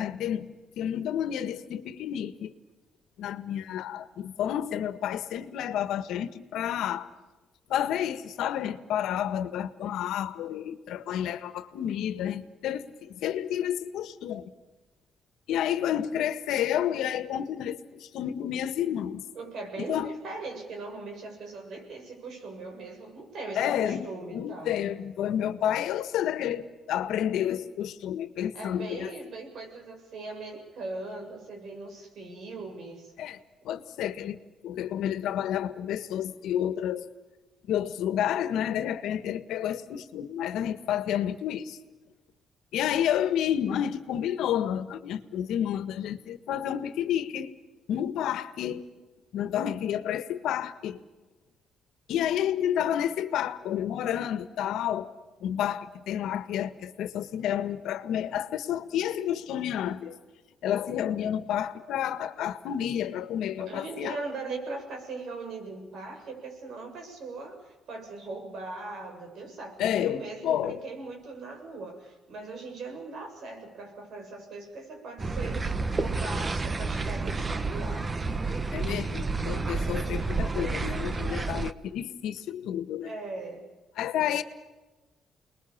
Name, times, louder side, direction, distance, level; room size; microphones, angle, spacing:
voice 1, 0.0-2.5 3.2-7.1 7.7-14.5 15.5-19.2 19.8-20.1 23.5-29.1 33.2-33.4 33.6-37.1 37.7-41.8 42.7-47.5 47.9-48.8 49.3-51.0 52.1-55.1 55.4-60.1 60.6-64.2 69.8-70.8 78.7-83.1 84.0-84.4, left 10 dB, 85° left, 1.6 m, -30 dB
voice 2, 19.3-24.8 28.5-33.1 63.6-78.1 83.0-83.7, right 3 dB, 70° right, 7.3 m, -40 dB
sound 1, 75.2-81.7, right 3 dB, 30° right, 1.2 m, -30 dB
29.5 x 21.0 x 7.3 m
cardioid pair, 90°, 0 cm